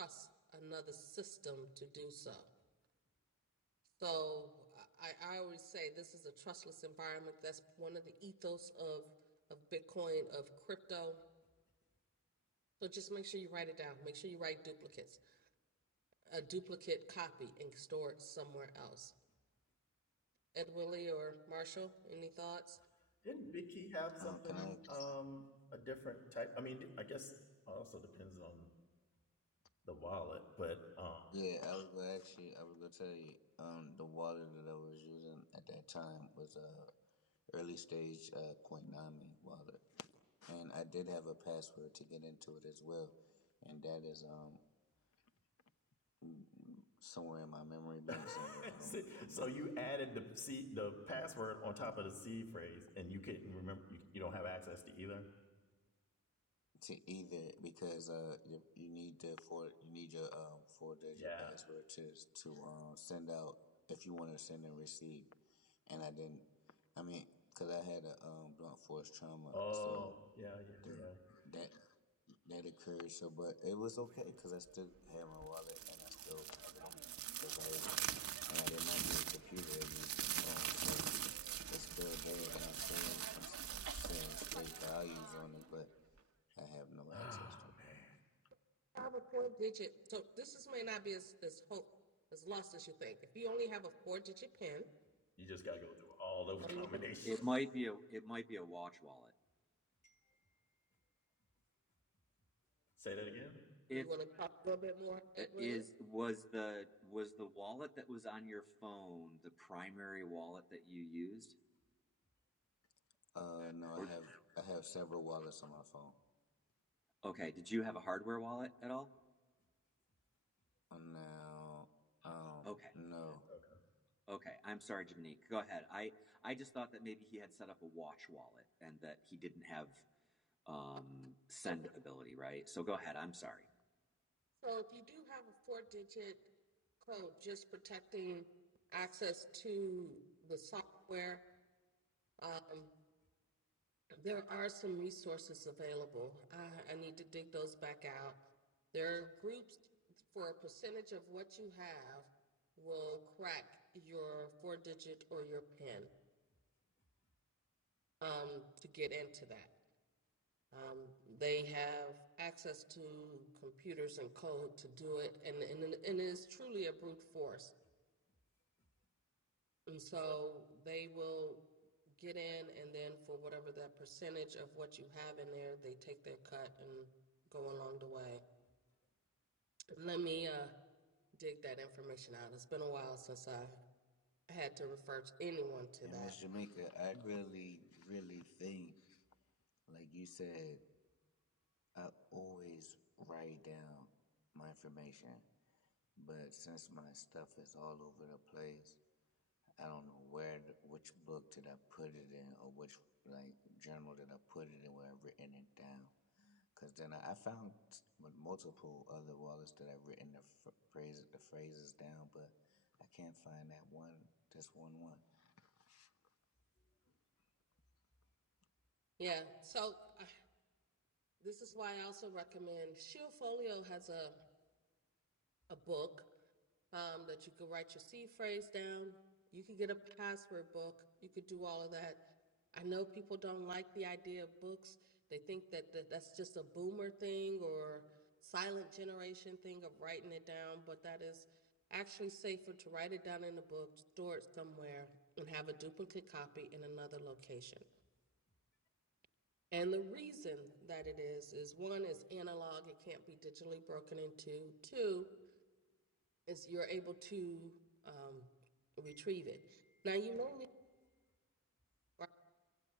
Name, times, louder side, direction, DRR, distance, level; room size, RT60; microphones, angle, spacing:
voice 1, 0.0-2.5 4.0-9.0 9.5-11.2 12.8-15.3 16.2-19.1 20.5-22.8 88.9-91.8 92.3-94.9 96.6-96.9 103.9-105.8 131.6-131.7 134.6-136.4 137.1-138.5 138.9-141.4 142.4-142.9 144.1-148.3 148.9-149.8 150.3-152.2 152.8-153.6 153.9-156.1 158.2-159.7 160.7-167.7 169.9-171.6 172.1-177.1 177.5-178.4 179.9-180.7 181.4-183.8 184.5-186.3 219.2-220.4 221.4-224.4 225.7-226.1 226.9-229.2 229.5-230.9 231.2-232.1 232.7-235.0 235.3-238.0 238.4-241.4 241.9-243.9 244.2-247.8 249.7-255.3 256.5-257.7 258.0-258.5 259.0-260.7 262.2-262.3, right 3 dB, 45° right, 10 dB, 1.0 m, -46 dB
voice 2, 23.2-25.5 25.7-27.3 27.7-28.7 29.8-31.4 48.1-55.3 61.2-61.5 69.5-71.2 87.1-88.2 95.4-97.4 100.0-100.2 103.0-103.6 123.5-123.8 259.1-259.2, left 2 dB, 35° left, 4 dB, 1.8 m, -47 dB
voice 3, 24.2-25.2 31.3-36.9 37.5-40.1 40.4-43.1 43.6-44.6 46.2-49.5 56.7-63.5 63.9-65.3 65.6-66.4 67.0-67.3 67.5-70.1 70.8-71.9 72.3-77.9 78.5-81.1 81.7-83.6 83.9-85.9 86.5-87.5 113.3-116.1 120.9-121.9 122.2-122.7 122.9-123.5 186.0-189.2 189.9-190.8 191.9-194.1 194.5-195.4 196.2-198.9 199.8-203.0 203.2-206.1 206.4-210.4 210.9-212.5 213.0-215.5 215.9-216.1, left 4 dB, 80° left, 10 dB, 0.9 m, -50 dB
sound 1, 75.4-85.8, right 10 dB, 75° right, 0.9 m, -43 dB
voice 4, 97.2-99.3 103.9-104.1 105.4-111.5 114.0-114.4 117.2-119.1 122.6-122.9 124.3-129.9 130.7-133.6, equal, ahead, 9 dB, 0.8 m, -47 dB
27.5 x 24.0 x 9.0 m, 1.4 s
head